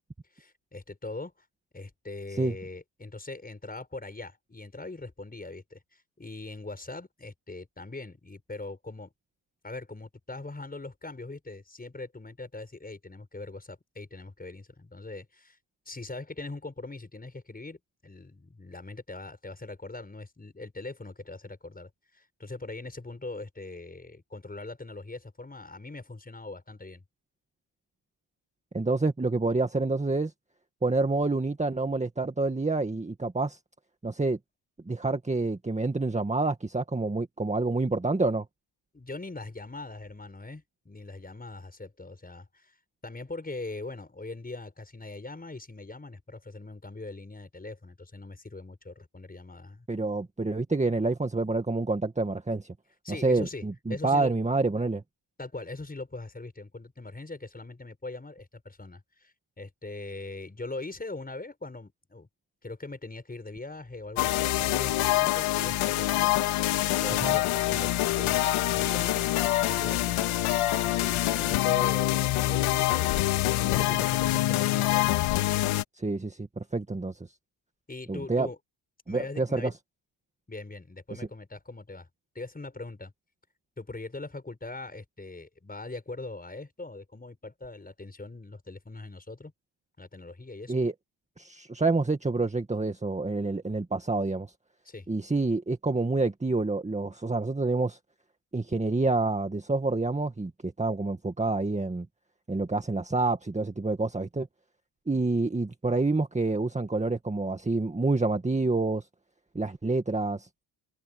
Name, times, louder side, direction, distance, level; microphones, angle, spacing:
voice 1, 0.3-1.3 1.7-9.1 9.6-15.6 15.9-17.8 18.0-27.0 38.9-42.7 43.0-49.9 53.0-53.6 53.9-54.3 55.4-62.3 62.6-66.6 66.9-68.4 68.7-69.3 69.6-70.4 70.8-73.3 73.7-75.1 77.9-78.6 79.1-79.7 80.5-82.1 82.3-83.1 83.8-89.5 90.0-90.7 94.8-95.1, left 2 dB, 20° left, 5.9 m, -41 dB
voice 2, 28.7-30.3 30.8-33.6 34.0-34.4 34.9-38.5 49.9-52.7 53.1-55.0 67.2-67.4 76.0-77.2 78.1-78.5 79.1-79.7 90.7-90.9 91.4-94.5 95.1-98.0 98.5-102.1 102.5-104.5 105.1-109.0 109.5-110.5, right 3 dB, 15° right, 2.0 m, -28 dB
sound 1, 64.2-75.8, left 15 dB, 90° left, 2.1 m, -25 dB
cardioid pair, 90°, 49 cm